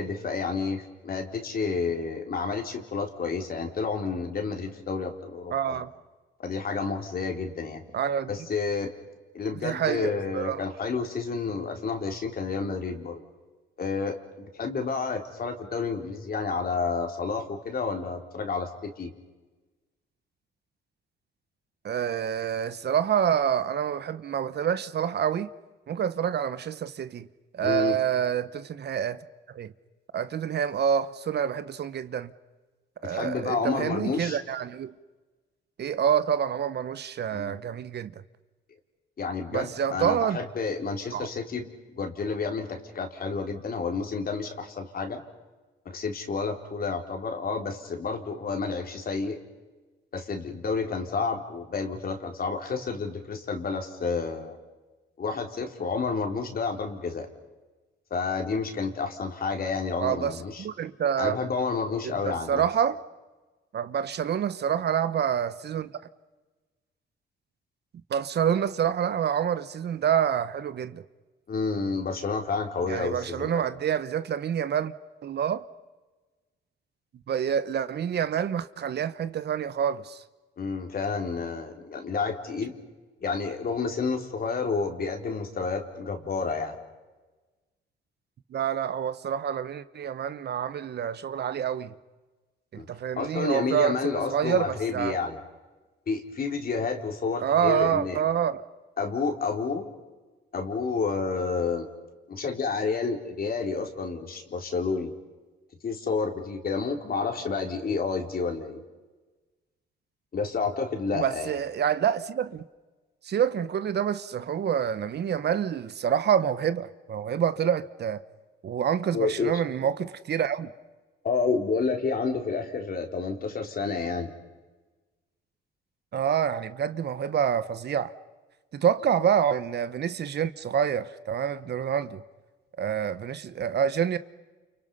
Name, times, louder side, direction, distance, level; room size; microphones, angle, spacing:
voice 1, 0.0-5.8 6.4-7.8 8.3-8.9 9.3-13.2 13.8-19.1 27.6-28.0 33.0-34.4 37.3-37.6 39.2-45.2 45.9-49.4 50.1-54.6 55.2-57.3 58.1-60.6 61.2-62.6 71.5-73.6 80.6-82.8 83.2-86.8 92.8-92.9 93.2-95.4 96.1-98.2 99.0-99.9 100.5-101.9 102.3-105.1 105.8-108.8 110.3-111.6 119.1-119.6 121.2-124.3, left 4 dB, 50° left, 4.1 m, -30 dB
voice 2, 5.5-5.9 7.9-8.3 9.6-10.6 21.8-25.5 25.9-27.3 27.5-29.2 29.5-29.7 30.1-32.3 33.0-34.9 35.8-38.2 39.5-40.4 41.1-41.3 60.0-61.4 62.0-63.0 63.7-65.9 68.1-71.0 72.9-74.9 75.2-75.6 77.3-80.2 88.5-91.9 92.7-95.2 97.4-98.6 111.1-112.6 113.2-118.2 118.6-120.7 126.1-128.1 128.7-132.2 132.8-134.2, right 8 dB, 55° right, 1.1 m, -27 dB
29.5 x 29.5 x 5.7 m
cardioid pair, 90°, 20 cm